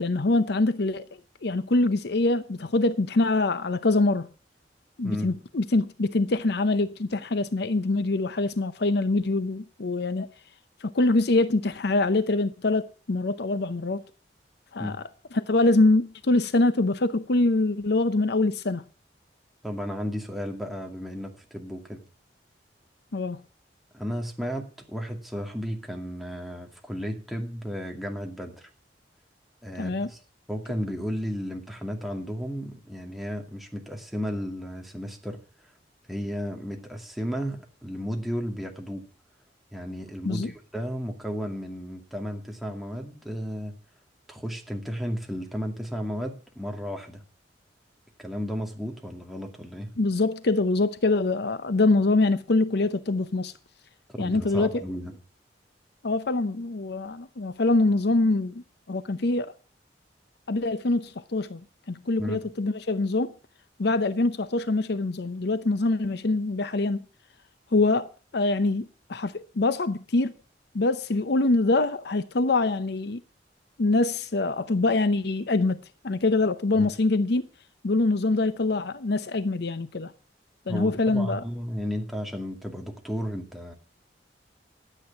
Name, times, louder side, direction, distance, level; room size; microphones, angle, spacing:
voice 1, 0.0-1.1 1.4-4.3 5.0-10.3 10.8-14.0 14.7-14.9 15.3-18.8 23.1-23.4 29.8-30.1 40.2-40.5 50.0-53.5 54.2-54.9 56.0-59.5 60.5-61.6 61.9-63.3 63.8-67.0 67.7-68.1 68.3-70.3 70.7-73.2 73.8-77.5 77.8-80.1 80.7-81.4, left 2 dB, 65° left, 0.7 m, -24 dB
voice 2, 5.0-5.3 14.8-15.0 19.6-22.0 23.9-28.6 29.6-30.2 30.5-35.4 36.1-39.1 39.7-43.7 44.3-47.2 48.2-49.9 54.1-55.2 62.2-62.4 76.8-76.9 80.7-83.7, equal, ahead, 2.3 m, -33 dB
12.5 x 8.4 x 7.2 m
head